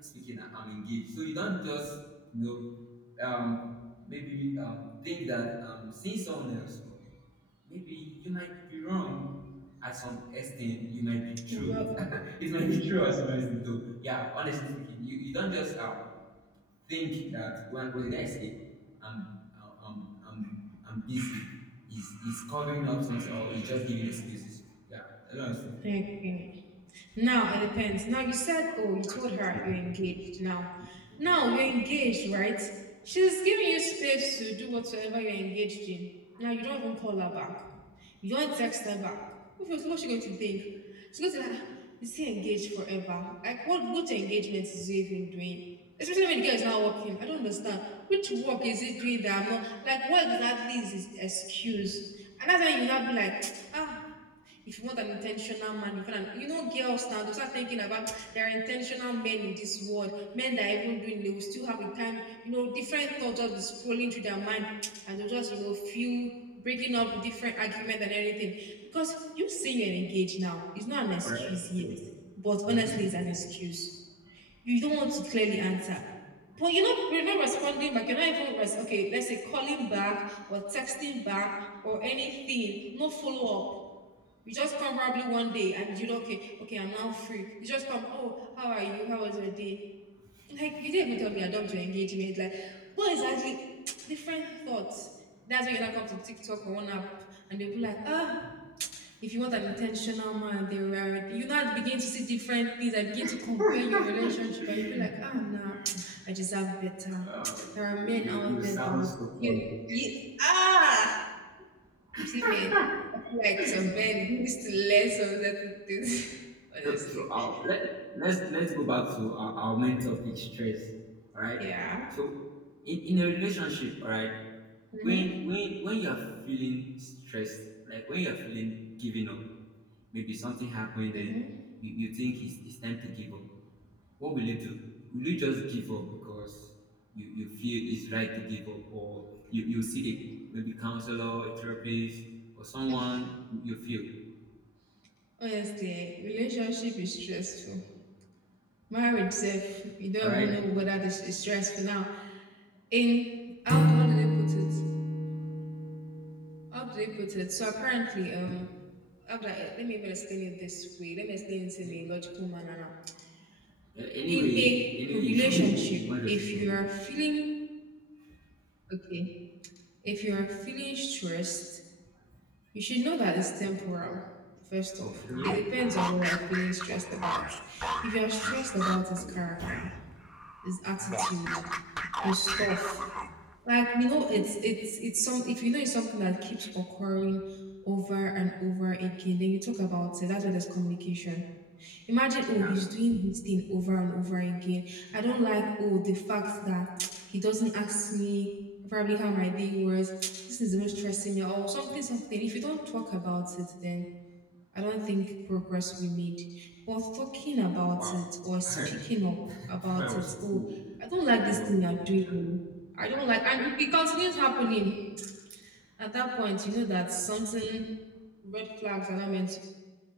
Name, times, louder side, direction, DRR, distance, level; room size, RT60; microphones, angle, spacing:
voice 1, 0.1-2.0 2.3-2.7 3.2-3.7 4.0-7.0 7.7-9.4 9.8-16.1 16.9-18.7 19.0-21.5 21.9-24.6 24.9-25.8 29.1-29.2 29.5-30.1 31.1-31.2 37.7-37.8 49.0-49.1 54.0-54.1 71.2-71.5 72.7-72.9 74.2-74.4 90.4-90.6 103.2-106.0 107.2-110.0 112.1-113.0 113.6-113.9 116.8-120.9 121.3-121.7 122.1-122.4 122.8-124.4 125.0-127.6 127.9-129.4 130.1-131.4 131.8-133.5 134.2-134.8 135.1-136.7 137.1-140.2 140.5-142.2 142.6-144.1 150.2-150.6 155.4-155.5 161.8-162.0 163.9-166.7 175.0-175.6 177.3-177.9 179.6-179.9 186.6-186.7 192.5-192.7 208.0-208.3 208.6-209.1 209.5-210.7 211.5-211.7, right 1 dB, 20° right, -5 dB, 5.7 m, -34 dB
voice 2, 11.5-11.8 25.8-26.5 26.9-32.7 33.0-36.1 36.4-37.5 38.0-39.2 39.6-40.6 40.9-41.6 42.0-45.6 46.0-47.8 48.1-54.0 54.5-64.7 65.1-66.3 66.6-71.9 72.4-73.9 74.3-76.0 76.6-81.5 81.8-83.6 84.5-89.8 90.5-93.6 94.1-95.1 95.5-97.0 97.3-98.4 99.0-109.1 109.4-109.5 109.9-110.1 110.4-111.2 112.2-112.7 113.3-116.4 116.7-117.2 121.6-122.0 124.9-125.3 131.1-131.5 142.9-143.0 145.4-147.8 148.9-152.4 152.9-153.3 153.6-154.8 156.7-158.7 159.3-162.9 164.3-164.8 165.1-166.0 166.3-167.5 168.9-169.3 170.0-171.8 172.7-174.2 174.7-179.9 180.6-181.6 182.2-183.0 183.6-187.4 187.8-191.4 191.8-198.5 198.9-204.0 204.7-208.7 209.1-209.4 209.7-210.6 211.0-212.6 213.0-217.9 218.4-219.6, right 2 dB, 50° right, -3 dB, 5.7 m, -31 dB
Acoustic guitar / Strum, 153.7-157.0, equal, 45° left, 3.0 m, -28 dB
sound 1, 175.2-180.0 180.2-183.5, right 1 dB, ahead, 1.1 m, -35 dB
30.0 x 28.5 x 3.5 m, 1.2 s
head